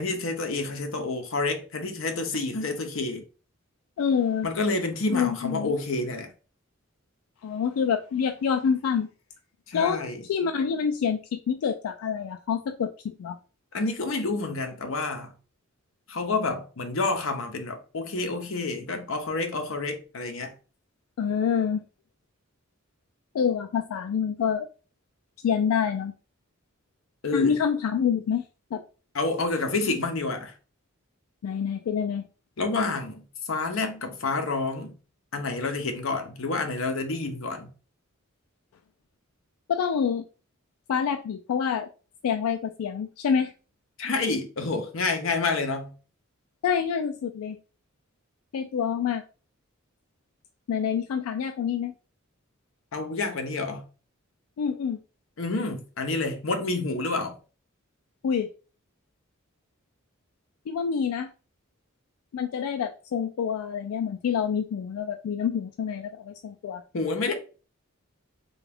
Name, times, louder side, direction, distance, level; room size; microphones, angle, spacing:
voice 1, 0.0-3.2 4.4-6.3 9.7-10.2 13.7-15.3 16.1-20.5 27.2-27.6 29.1-30.5 32.6-34.9 35.3-37.7 44.0-45.9 52.9-53.8 55.4-57.4 66.9-67.3, left 3 dB, 65° left, 0.7 m, -29 dB
voice 2, 4.0-4.5 5.1-5.7 7.4-9.1 9.7-10.0 10.3-13.4 21.2-21.8 23.3-24.7 25.4-26.1 27.3-28.4 28.7-28.8 31.4-32.2 39.7-40.2 40.9-41.9 42.2-43.5 46.6-47.6 48.5-49.2 50.7-51.9 54.6-55.0 58.2-58.5 60.7-61.3 62.3-66.8, left 7 dB, 85° left, 0.3 m, -27 dB
3.4 x 2.3 x 3.4 m
head